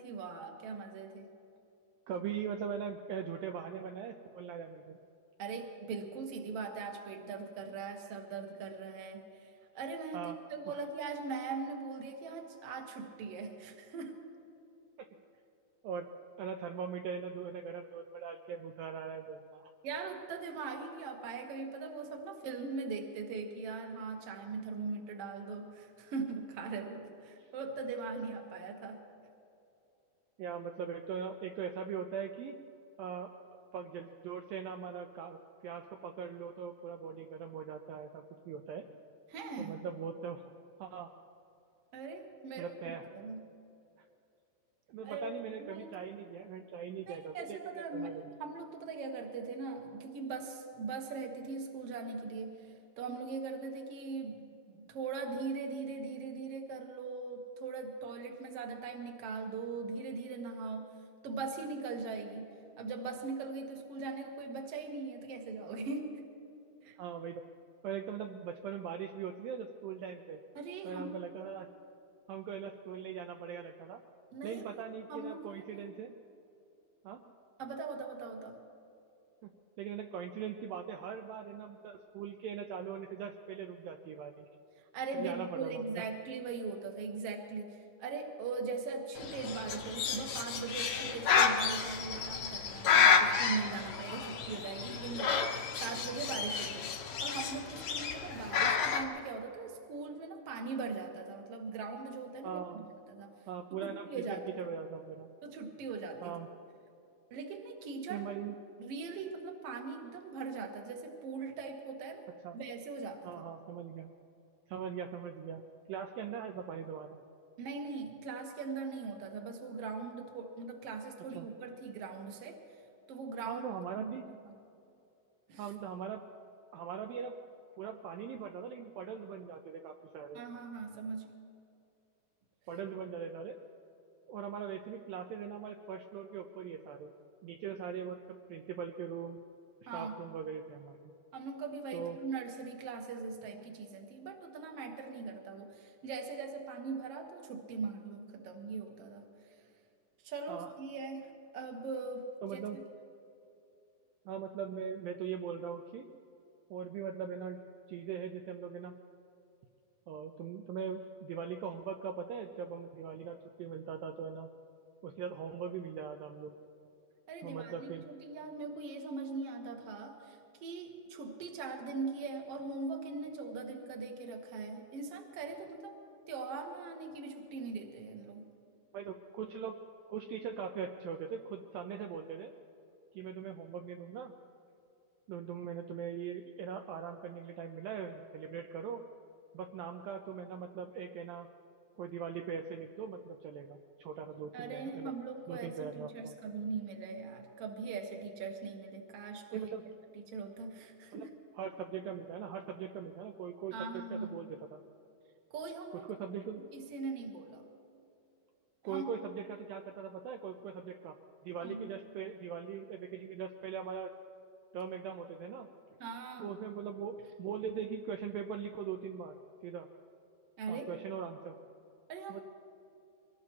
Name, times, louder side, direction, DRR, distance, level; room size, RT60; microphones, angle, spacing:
voice 1, 0.0-1.3 5.4-14.2 19.8-29.0 39.3-39.8 41.9-43.4 45.0-45.3 45.6-46.1 47.0-61.0 61.2-66.1 66.8-67.0 70.6-71.1 74.3-74.7 75.1-75.8 77.6-78.6 84.9-96.9 97.2-103.3 103.8-104.4 105.4-106.4 107.3-108.3 108.8-112.2 112.5-113.5 117.6-122.6 123.1-123.7 124.0-124.2 125.5-125.7 130.3-131.4 139.9-140.2 141.3-149.3 150.2-152.9 167.3-176.0 176.3-178.5 194.5-199.7 200.3-201.3 203.7-204.4 205.5-206.1 206.7-207.7 208.8-209.1 211.6-211.9 216.0-216.5 220.6-220.9 222.1-222.4, right 4 dB, 55° right, 3 dB, 1.8 m, -40 dB
voice 2, 2.1-5.0 10.1-10.4 10.7-10.8 15.0-15.1 15.8-16.1 16.4-19.7 30.4-32.6 33.0-33.3 33.7-38.9 39.6-40.4 40.8-41.1 42.6-43.0 44.9-48.4 67.0-67.4 67.8-70.4 70.8-71.7 72.3-74.0 74.4-76.1 77.0-77.2 79.4-79.5 79.8-84.5 85.1-86.0 92.9-93.0 102.4-102.9 103.5-105.3 106.2-106.5 108.1-108.5 112.4-112.6 113.2-114.1 114.7-115.6 115.9-117.2 121.3-121.5 123.5-124.3 125.6-126.2 126.7-127.3 127.8-130.4 132.7-133.6 134.3-137.1 137.4-139.4 139.9-141.1 141.9-142.2 150.5-150.7 152.4-152.8 154.3-156.1 156.7-157.6 157.9-159.0 160.1-164.5 165.0-166.5 167.4-168.1 178.9-179.8 180.1-182.5 183.1-184.3 185.3-189.0 189.5-191.5 192.0-195.1 195.5-196.3 199.5-199.8 201.1-201.3 201.6-204.8 205.9-206.6 208.8-211.1 211.4-214.1 214.7-215.7 216.4-219.4 219.6-219.9 220.7-221.6 222.3-222.4, right 7 dB, 80° right, 4 dB, 2.2 m, -41 dB
Bird, 89.2-99.0, left 6 dB, 70° left, 1.8 m, -31 dB
24.0 x 19.0 x 3.1 m, 2.7 s
omnidirectional pair, 4.6 m